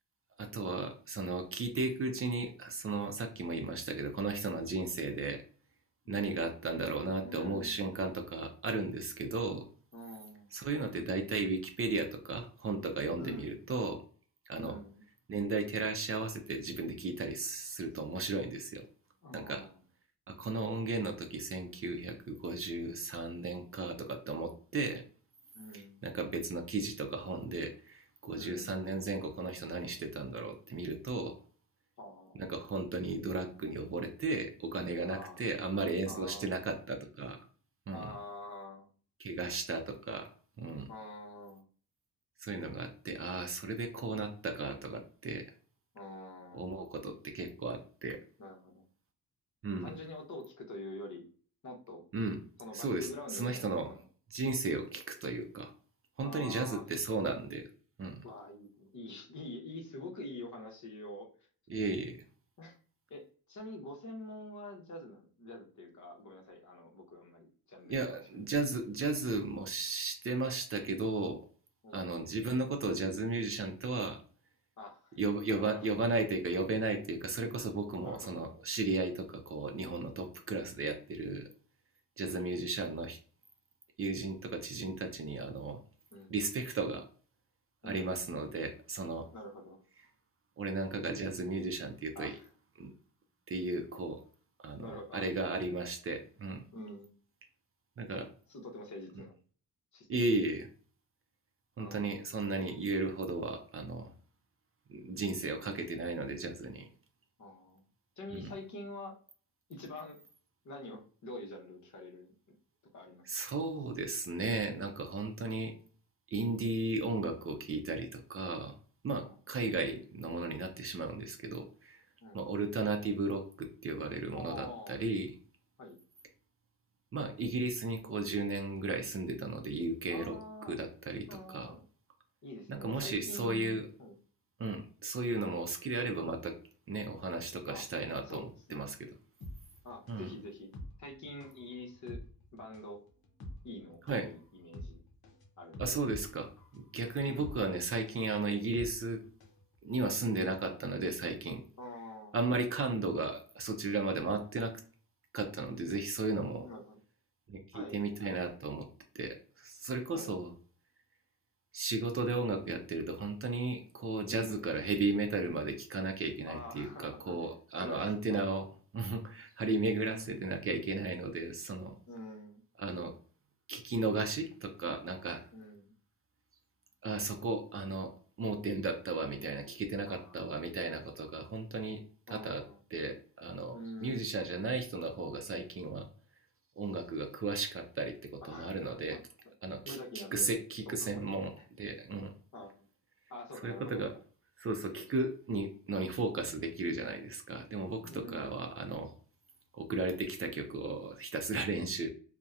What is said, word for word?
あとはその聞いていくうちに、そのさっきも言いましたけど、この人の人生で何があったんだろうなって思う瞬間とかあるんですけど、うん、そういうのって大体ウィキペディアとか本とか読んでみると、あのうん年代照らし合わせて自分で聞いたりすると面白いんですよ。なんか、あ、この音源の時せんきゅうひゃくごじゅうさんねんかとかって思って、なんか別の記事とか本でごじゅうさんねんまえ後この人何してたんだろうって見ると、なんか本当にドラッグに溺れてお金がなくてあんまり演奏してなかったとか、うん、怪我したとか、うん、そういうのがあって、ああそれでこうなったかとかって思うことって結構あって、なるほど。単うん、純に音を聞くというより、もっとうん、そのバそうです。ックグラウンドその人のの、人生を聞くというか、本当にジャズってあそうなんで、うん、あ、わあ、いい、いい、いい、いいすごくいいお話を、ちょっいえと、いえ、え、ちなみにご専門はジャズな、ジャズっていうか、ごめんなさい、あの、僕あんまりジャンルいや、に詳しくないんですけど。ジャズ、ジャズもしてましたけど、うん。あの、自分のことをジャズミュージシャンとはあ、呼ば、呼ば、呼ばないというか呼べないというか、それこそ僕もその知り合いとかこう日本のトップクラスでやってるジャズミュージシャンのひ友人とか知人たちにあのうん、リスペクトがありうん、ますので、そのなるほど。俺なんかがジャズミュージシャンっていうといいあ、っていうこうあのあなるほど。れがありまして、うん、うん。だから、そう、とても誠実なシステいムですね。えいえ、本当にそんなに言えるほどはあの人生をかけてないのでジャズに、あーちなみにうん、最近は一番何を、どういうジャンルを聞かれるとかありますか？そうですね、なんか本当にインディー音楽を聴いたりとか、まあ海外のものになってしまうんですけど、うん。まあ、オルタナティブロックって呼ばれるものだったあり、あ、はい。まあイギリスにこうじゅうねんぐらい住んでたので ユーケー ロックあだったりあ、とか、ああ、いいですなんかね。もし最そう近、いう、うん、うん、そういうのもお好きであればまたねお話とかしあ、たいなと思っそうですね。てますけど、あ、うぜひん、ぜひ。最近イギリスバンドいいのはい、多いイメージあるんあ、そうで、ですか。逆に僕はね最近あのイギリスには住んでなかったので、最近ああんまり感度がそちらまで回ってなかったので、ぜひそういうのあ、も、なるほね、聞ど。いはい。てみたいなと思ってて、それこはい。そ仕事で音楽やってると本当にこうジャズからヘビーメタルまで聴かなきゃいけないっていうか、あこうあ、あのアンテそうですね。ナを張り巡らせてなきゃいけないので、そのうん。あの聞き逃しとか、なんかうん。あそこあの盲点だったわみたいな、聞けてなかったわみたいなことが本当に多々あっあて、あうのミュージん。シャンじゃない人の方が最近は音楽が詳しかったりってこともあるので、あのきそれだけ聞くせ聞く専門で、うん、ああ、そうか、そういうことが、なるほど。そうそう、聞くにのにフォーカスできるじゃないですか。でも僕とかうん。はあの送られてきた曲をひたすら練習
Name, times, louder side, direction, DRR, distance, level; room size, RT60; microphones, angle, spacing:
voice 1, 0.4-5.4 6.1-9.7 10.5-14.0 14.5-14.8 15.3-18.8 19.3-19.7 20.3-25.0 25.7-31.4 32.4-37.4 37.9-38.1 39.2-40.3 40.6-40.9 42.4-45.5 46.5-48.2 49.6-49.9 52.1-52.4 52.7-53.9 54.3-55.7 56.2-57.7 58.0-58.2 61.7-62.2 67.9-71.4 71.9-74.2 75.2-81.5 82.2-83.2 84.0-85.8 86.3-87.1 87.8-89.3 90.6-92.3 92.8-92.9 93.5-94.2 94.6-94.8 95.1-96.6 98.0-98.3 100.1-100.7 101.8-104.1 104.9-106.9 108.3-108.5 113.3-115.7 116.3-118.7 119.0-122.0 122.3-125.3 127.1-130.4 130.7-131.7 132.7-133.9 134.6-136.6 136.9-139.1 140.1-140.3 144.1-144.3 145.8-149.2 149.8-151.7 152.3-154.8 155.3-156.7 157.5-158.9 159.1-160.5 161.7-168.7 168.9-171.9 172.8-173.1 173.7-175.5 177.0-178.1 178.4-182.0 182.3-182.6 182.9-186.1 186.8-189.2 189.6-191.5 191.8-192.3 193.6-194.1 194.6-199.1 199.7-202.1, right 3 dB, 40° right, 5 dB, 0.4 m, -35 dB
voice 2, 6.0-6.5 7.2-7.8 9.9-10.5 13.2-13.5 14.5-15.0 19.2-19.8 25.5-26.0 28.4-28.8 32.0-32.4 35.1-35.4 36.1-36.6 37.9-38.9 40.9-41.7 43.9-44.1 45.9-46.7 48.4-48.9 49.8-51.3 51.6-52.0 52.6-54.0 56.2-56.8 58.2-61.3 62.6-62.8 63.1-63.2 63.5-68.2 71.8-72.1 74.8-75.2 75.5-75.9 78.0-78.3 82.2-82.7 86.1-86.3 87.8-88.2 89.3-89.8 92.1-92.5 94.8-95.3 96.7-97.1 98.0-98.2 98.5-99.3 99.9-100.3 101.8-102.2 105.5-105.7 107.4-107.8 108.2-109.1 109.7-110.2 110.6-112.3 112.9-113.2 119.3-119.4 122.2-122.5 124.3-125.1 125.8-126.0 130.1-130.8 131.3-131.8 132.4-134.2 137.7-137.8 138.3-138.8 139.8-140.7 141.0-142.2 142.5-143.0 143.6-145.0 145.6-146.0 147.2-147.5 151.8-152.4 156.6-157.0 157.7-158.0 160.1-160.3 164.3-164.7 166.5-167.5 167.7-168.5 170.0-170.4 172.1-172.6 175.5-175.9 180.1-180.5 182.3-182.8 183.7-184.3 188.4-189.2 189.8-191.3 191.6-191.7 192.5-192.7 193.3-194.0 198.0-198.7, left 1 dB, 50° left, 1 dB, 0.8 m, -46 dB
sound 1, 139.4-149.6 149.9-150.0, left 1 dB, 85° left, 0.7 m, -48 dB
2.7 x 2.1 x 2.3 m, 0.41 s
cardioid pair, 100°, 36 cm